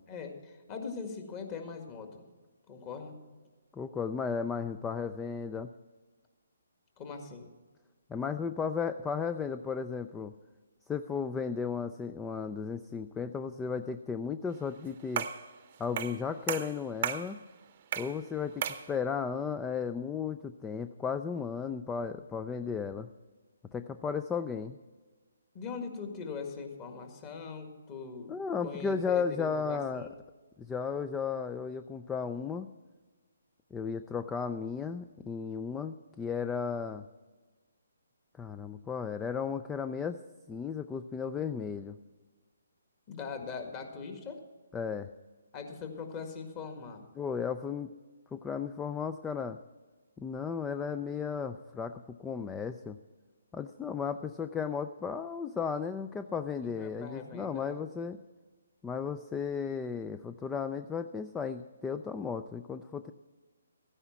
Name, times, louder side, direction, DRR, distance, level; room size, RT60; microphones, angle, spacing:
voice 1, 0.1-2.2 2.7-3.2 7.0-7.5 25.5-28.3 28.6-30.1 43.1-44.4 45.5-47.0 56.6-57.8, left 5 dB, 25° left, 4 dB, 1.8 m, -41 dB
voice 2, 3.7-5.7 8.1-10.3 10.9-15.3 15.8-17.4 18.0-23.1 23.7-24.8 28.3-30.1 30.6-32.7 33.7-37.0 38.4-40.2 40.5-42.0 44.7-45.1 47.2-47.9 48.3-49.6 50.2-53.0 53.5-58.2 58.8-63.1, left 6 dB, 10° left, 10 dB, 0.4 m, -34 dB
sound 1, 15.2-15.5 16.0-16.2 16.5-17.3 17.9-18.2 18.6-18.9, right 9 dB, 40° right, 0.8 m, -33 dB
14.0 x 9.9 x 5.8 m, 1.3 s
hypercardioid pair, 145°, 0 cm